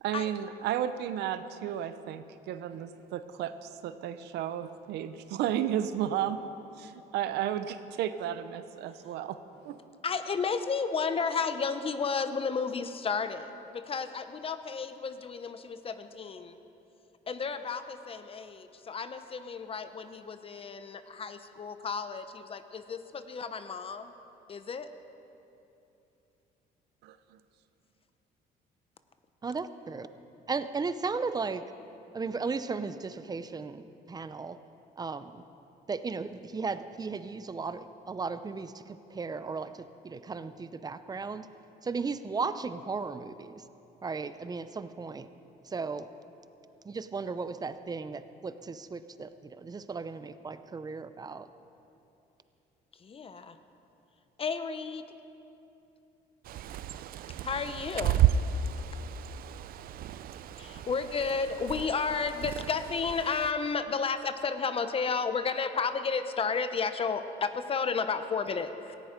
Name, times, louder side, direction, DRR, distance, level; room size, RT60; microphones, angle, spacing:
voice 1, 0.0-6.4 6.7-9.4 9.6-9.8 27.0-27.4, right 10 dB, 80° right, 11 dB, 0.8 m, -33 dB
voice 2, 10.0-16.6 17.3-24.1 24.5-24.9 53.0-53.6 54.4-55.0 57.3-58.2 60.6-69.0, left 5 dB, 35° left, 10 dB, 0.9 m, -32 dB
voice 3, 29.4-30.1 30.5-31.7 32.1-34.6 35.0-35.4 35.9-41.5 41.8-43.6 44.0-45.3 45.6-46.1 46.8-51.5, right 4 dB, 25° right, 12 dB, 0.7 m, -36 dB
Bird, 56.4-63.5, right 9 dB, 60° right, 0.5 m, -32 dB
17.5 x 15.5 x 5.2 m, 2.9 s
cardioid pair, 110°, 17 cm